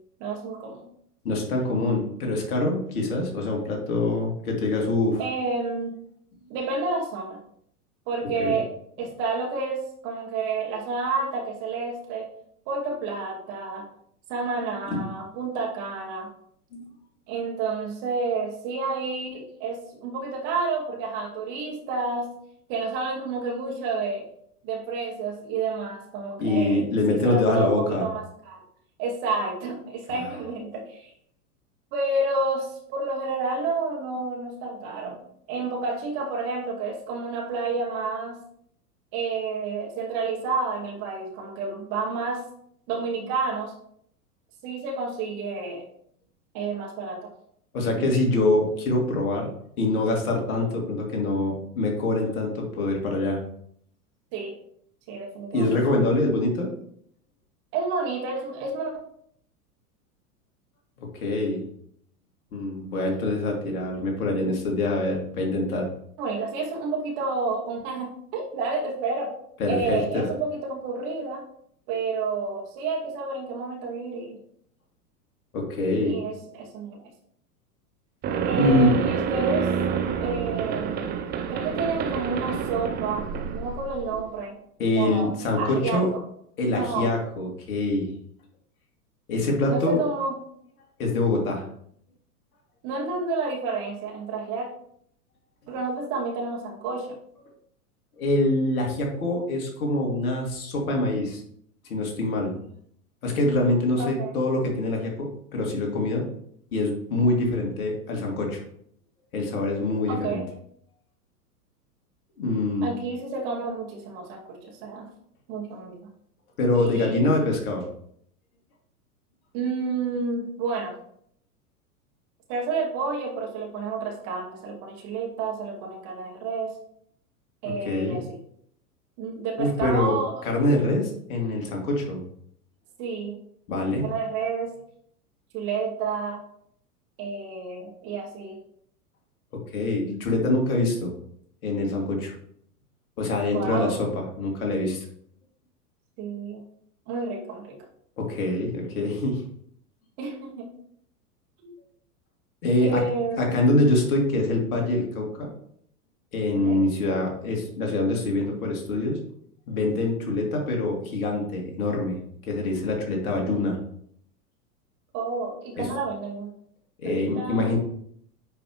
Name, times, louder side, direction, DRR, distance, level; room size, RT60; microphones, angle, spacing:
voice 1, 0.2-0.9 5.2-6.0 6.5-7.4 8.1-8.7 9.0-12.3 12.7-13.9 14.3-16.3 17.3-22.3 22.7-24.3 24.6-28.6 29.0-31.1 31.9-35.2 35.5-38.4 39.1-42.4 42.9-43.7 44.6-45.8 46.5-47.3 47.9-48.2 54.3-54.5 55.1-55.7 57.7-58.9 66.2-69.3 69.7-71.4 71.9-74.4 76.0-77.0 78.4-79.7 80.2-81.1 81.5-84.5 84.9-85.3 85.6-86.2 86.7-87.1 89.7-90.3 92.8-94.7 95.7-97.2 104.0-104.4 110.1-110.4 112.8-115.1 115.5-116.0 116.7-117.3 119.5-120.9 122.5-126.7 127.6-128.4 129.2-130.6 133.0-133.4 134.0-134.7 135.5-136.4 137.2-138.6 143.5-144.0 146.2-146.6 147.1-147.8 150.2-150.7 151.6-151.7 152.8-153.6 156.5-156.8 165.1-166.5 167.0-167.8, right 4 dB, 45° right, 0 dB, 2.3 m, -30 dB
voice 2, 1.2-5.2 8.4-8.6 14.9-15.1 16.7-16.8 26.4-28.0 30.1-30.3 47.7-49.5 49.8-53.4 55.5-56.7 61.0-61.6 62.5-65.9 69.6-70.3 75.5-76.1 78.6-79.0 84.8-86.1 86.6-88.1 89.3-90.0 91.0-91.6 98.2-101.4 101.9-102.5 103.2-106.2 106.7-108.6 109.3-110.4 112.4-112.9 116.6-117.8 127.6-128.2 129.6-130.2 130.4-132.2 133.7-134.1 139.7-141.1 141.6-142.3 143.2-145.0 148.2-149.4 152.6-153.0 153.4-155.5 156.3-159.2 159.7-162.2 162.5-163.8 165.8-165.9 167.0-167.8, left 2 dB, 65° left, 0 dB, 2.5 m, -25 dB
sound 1, 78.2-84.3, right 7 dB, 20° right, 0.6 m, -28 dB
9.6 x 4.9 x 3.1 m, 0.67 s
hypercardioid pair, 100°, 46 cm